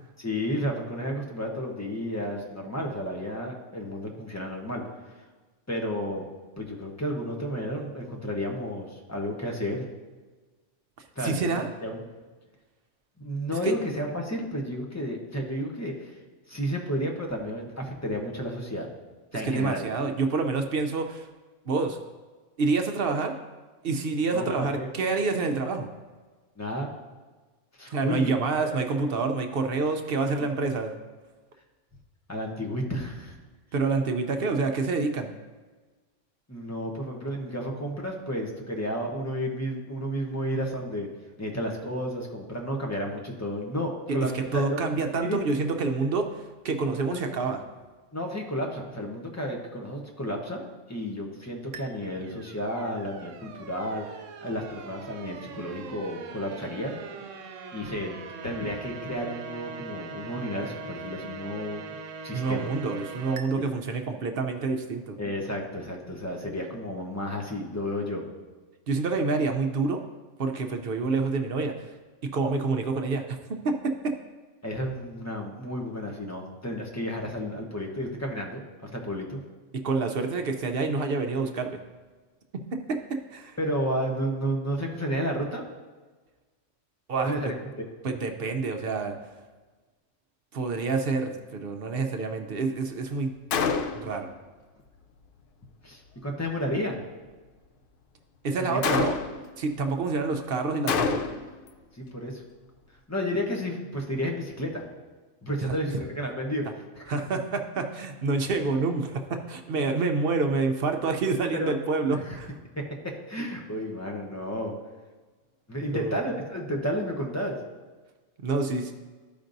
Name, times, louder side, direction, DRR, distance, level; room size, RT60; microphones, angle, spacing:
voice 1, 0.2-4.8 5.7-6.2 6.6-9.8 11.2-12.0 13.2-16.1 16.5-18.9 19.3-19.8 24.3-24.9 26.6-26.9 27.8-28.3 28.6-28.7 32.3-33.4 36.5-41.1 41.4-44.8 45.2-45.4 47.1-47.2 48.1-50.6 50.9-57.0 57.7-61.8 62.2-62.7 63.6-63.7 65.2-68.2 74.6-79.4 83.6-85.7 87.2-87.5 95.8-97.0 98.6-98.8 101.9-102.4 103.1-104.8 105.4-106.7 106.9-107.2 111.5-111.8 112.1-112.4 112.8-112.9 113.3-114.7 115.7-117.6, equal, 15° left, 0 dB, 0.9 m, -32 dB
voice 2, 11.2-11.7 13.6-13.8 19.4-21.3 21.7-22.0 22.6-23.4 23.8-25.9 27.9-30.9 33.7-35.3 44.5-47.6 62.3-65.2 68.9-70.0 70.4-71.7 72.2-74.1 79.8-81.8 82.5-83.6 87.1-87.5 88.0-89.1 90.5-93.3 93.9-94.3 98.4-99.2 99.6-101.2 105.7-105.8 107.1-112.5 115.9-116.2 118.4-118.9, right 4 dB, 55° right, 5 dB, 0.8 m, -27 dB
sound 1, 51.7-63.5, right 4 dB, 80° right, 1.0 m, -41 dB
Gunshot gunfire, 93.5-94.2 98.8-99.5 100.9-101.6, left 5 dB, 60° left, 0.6 m, -26 dB
13.0 x 5.2 x 2.6 m, 1.3 s
omnidirectional pair, 1.3 m